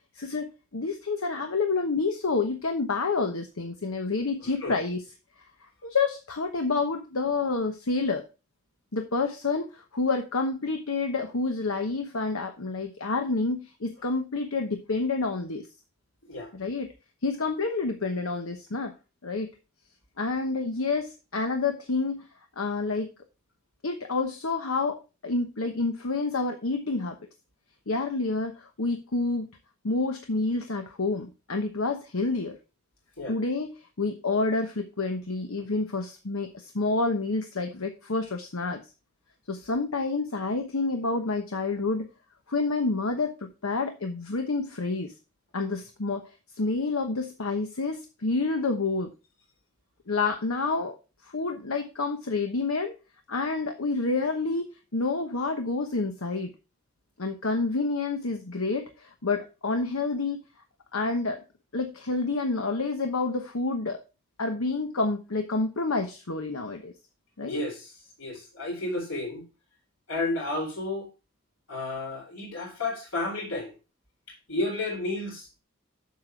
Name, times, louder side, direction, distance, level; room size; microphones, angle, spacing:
voice 1, 0.1-5.0 5.8-8.3 8.9-15.7 16.5-16.9 17.2-18.9 19.2-19.5 20.2-22.3 22.6-23.1 23.8-27.2 27.9-29.5 29.8-32.6 33.3-38.8 39.5-42.1 42.5-45.1 45.5-49.1 50.1-51.0 51.2-52.9 53.3-56.5 57.2-60.4 60.9-61.4 61.7-64.0 64.4-66.9 67.4-67.6, left 3 dB, 85° left, 1.1 m, -28 dB
voice 2, 67.5-67.9 68.2-69.4 70.1-71.1 71.7-73.7 74.3-75.5, left 2 dB, 65° left, 3.7 m, -32 dB
8.0 x 6.7 x 4.6 m
head